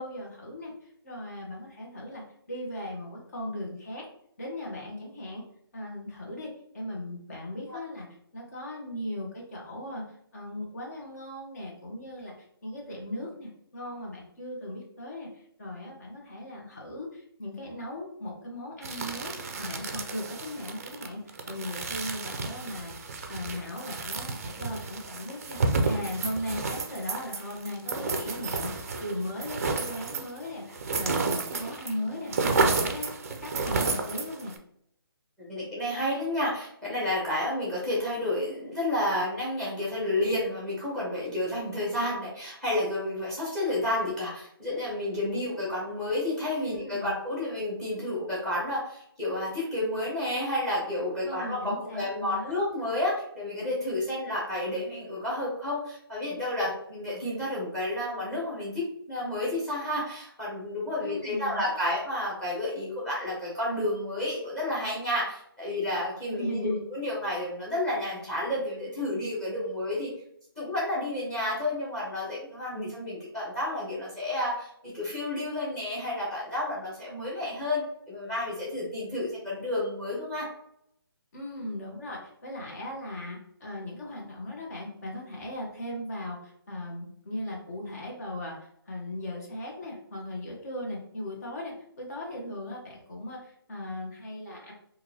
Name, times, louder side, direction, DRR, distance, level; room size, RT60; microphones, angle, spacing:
voice 1, 0.0-4.0 4.4-5.4 5.7-8.1 8.3-10.0 10.3-33.1 33.4-34.5 46.6-47.2 51.2-52.5 61.0-62.0 66.3-66.8 81.3-94.7, left 1 dB, 40° left, -1 dB, 1.2 m, -38 dB
sound 1, 18.8-34.6, right 3 dB, 40° right, 0.4 m, -31 dB
voice 2, 35.4-70.1 70.6-80.5, left 1 dB, 5° left, -6 dB, 1.1 m, -31 dB
3.6 x 2.6 x 2.9 m, 0.71 s
hypercardioid pair, 165°, 13 cm